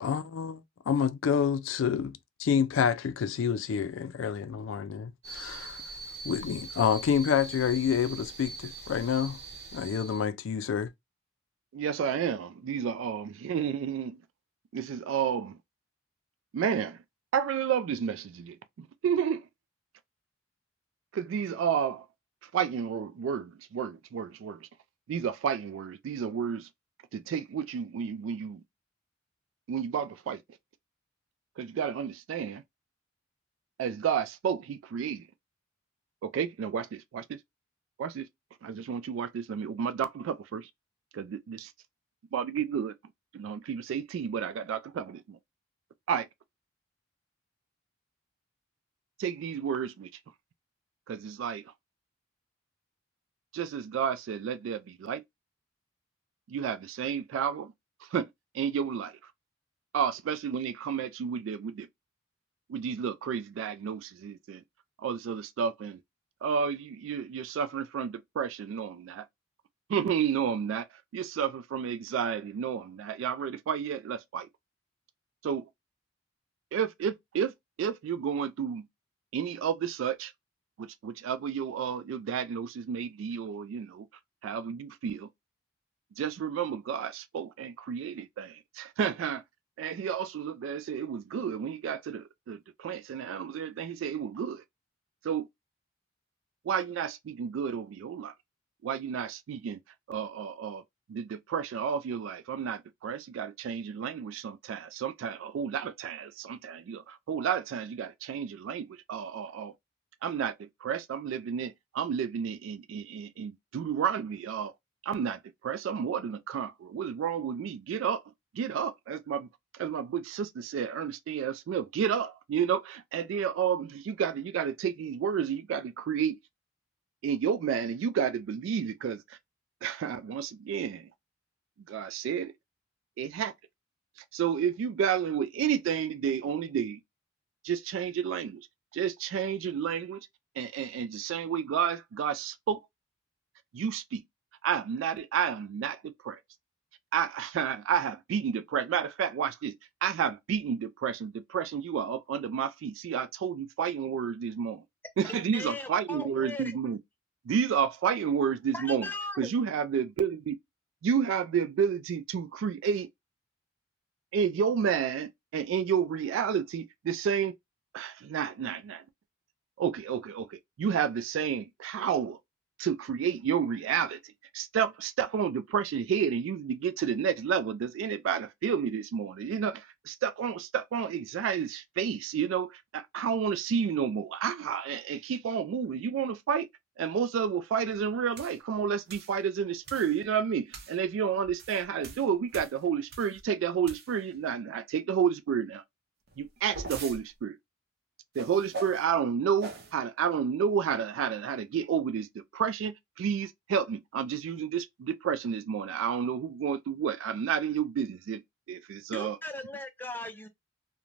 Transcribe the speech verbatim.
Um, I'm gonna go to King Patrick because he was here in early in the morning with me. Um, King Patrick, are you able to speak to, right now? I yield the mic to you, sir. Yes, I am. These are um. This is um. Man, I really love this message today because these are fighting wo- words, words, words, words. These are fighting words. These are words to take with you when you when you when you about to fight. Because you got to understand, as God spoke, He created. Okay, now watch this. Watch this. Watch this. I just want you to watch this. Let me open my Doctor Pepper first, because this is about to get good. You know, people say tea, but I got Doctor Pepper this morning. All right, take these words with you, because it's like, just as God said, let there be light, you have the same power in your life. Uh, especially when they come at you with their with their with these little crazy diagnoses and all this other stuff, and oh, you you you're suffering from depression. No, I'm not. No, I'm not. You're suffering from anxiety. No, I'm not. Y'all ready to fight yet? Let's fight. So if if if if you're going through any of the such, which whichever your uh your diagnosis may be, or you know, however you feel, just remember God spoke and created things. And he also looked at it and said it was good. When he got to the, the, the plants and the animals and everything, he said it was good. So why are you not speaking good over your life? Why you not speaking uh uh uh the depression off your life? I'm not depressed. You gotta change your language sometimes. Sometimes a whole lot of times. Sometimes you a whole lot of times you gotta change your language. Uh uh uh I'm not depressed. I'm living in I'm living in in in, in in Deuteronomy. Uh I'm not depressed. I'm more than a conqueror. What is wrong with me? Get up. Get up. As my as my big sister said, Ernestine L. Smith, get up, you know, and then um you gotta you gotta take these words and you gotta create in your mind, and you got to believe it, because once again, God said it, it happened. So if you battling with anything today, on the day, just change your language. Just change your language, and, and, and the same way God God spoke, you speak. I am not I am not depressed. I, I have beaten depression. Matter of fact, watch this. I have beaten depression. Depression, you are up under my feet. See, I told you fighting words this morning. These are fighting words this morning. These are fighting words this morning. Because you have the ability, you have the ability to create in your mind and in your reality the same. Not, not, not. Okay, okay, okay. You have the same power to create your reality. Step step on depression's head and use it to get to the next level. Does anybody feel me this morning? You know, step on step on anxiety's face. You know, I I don't want to see you no more. Ah, and, and keep on moving. You want to fight? And most of us were fighters in real life. Come on, let's be fighters in the spirit. You know what I mean? And if you don't understand how to do it, we got the Holy Spirit. You take that Holy Spirit. You, nah, nah, take the Holy Spirit now. You ask the Holy Spirit. The Holy Spirit, I don't know how to, I don't know how to, how to, how to get over this depression. Please help me. I'm just using this depression this morning. I don't know who's going through what. I'm not in your business. If, if it's, uh, you better let God use.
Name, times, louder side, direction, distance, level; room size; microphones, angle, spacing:
voice 1, 0.0-2.1 2.4-5.8 6.2-9.4 9.7-10.9, left 7 dB, 85° left, 0.4 m, -28 dB
sound 1, 5.2-10.3, right 3 dB, 35° right, 1.2 m, -42 dB
voice 2, 11.7-14.2 14.7-15.6 16.5-17.0 17.3-19.5 21.1-22.1 22.4-24.7 25.1-26.7 27.1-28.6 29.7-30.4 31.6-32.6 33.8-35.3 36.2-37.4 38.0-38.3 38.6-40.7 41.1-41.7 42.3-42.9 43.3-45.4 46.1-46.3 49.2-50.1 51.1-51.6 53.5-55.2 56.5-57.7 58.0-58.3 58.5-59.2 59.9-61.9 62.7-64.6 65.0-66.0 66.4-69.2 69.9-70.9 71.1-74.5 75.4-75.7 76.7-77.5 77.8-78.9 79.3-80.3 80.8-84.1 84.4-85.3 86.2-89.4 89.8-94.6 95.2-95.5 96.7-98.3 98.8-99.8 100.1-100.8 101.1-109.7 110.2-114.7 115.0-118.2 118.5-119.5 119.8-126.4 127.2-129.4 129.8-131.1 131.9-132.5 133.2-133.5 134.3-137.0 137.6-138.7 138.9-140.2 140.6-142.8 143.7-144.2 144.6-146.4 147.1-149.7 150.0-154.8 155.2-157.0 157.5-159.1 159.4-160.5 161.0-163.1 164.3-167.5 167.9-169.0 169.8-172.4 172.8-186.7 187.0-195.8 196.4-197.6 198.4-208.4 208.7-209.4, right 7 dB, 80° right, 0.3 m, -31 dB
voice 3, 155.5-156.8 158.7-159.5 209.1-210.5, left 2 dB, 10° left, 0.4 m, -38 dB
sound 2, 188.3-188.6 189.1-189.4 189.8-190.2 190.7-191.0 191.4-193.4 193.8-194.4 196.3-197.2 198.3-199.0 199.6-199.9, right 3 dB, 55° right, 0.7 m, -42 dB
3.0 x 2.1 x 2.5 m
head